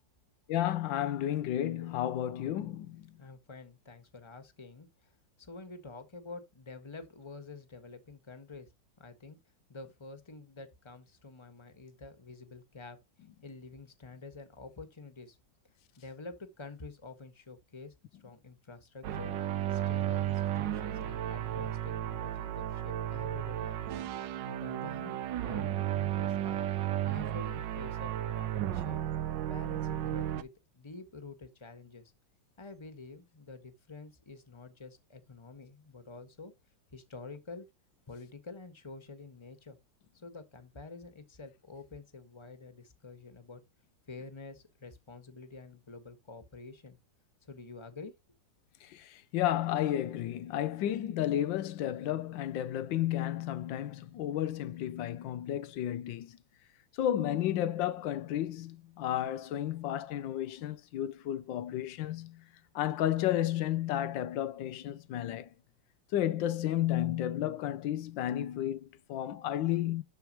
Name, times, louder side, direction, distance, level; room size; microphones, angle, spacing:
voice 1, 0.5-3.1 48.8-56.3 56.9-62.4 62.7-65.5 66.1-70.0, left 12 dB, 85° left, 1.4 m, -32 dB
voice 2, 3.2-4.9 5.4-8.7 9.0-9.4 9.7-13.0 13.4-15.4 16.0-17.9 18.2-19.3 19.7-23.8 24.4-26.6 27.0-29.1 29.4-32.1 32.6-36.5 36.9-37.7 38.1-39.8 40.2-43.6 44.1-47.0 47.5-48.1, left 3 dB, 15° left, 1.4 m, -48 dB
sound 1, 19.0-30.4, right 12 dB, 80° right, 1.4 m, -33 dB
13.0 x 4.7 x 3.0 m
omnidirectional pair, 2.0 m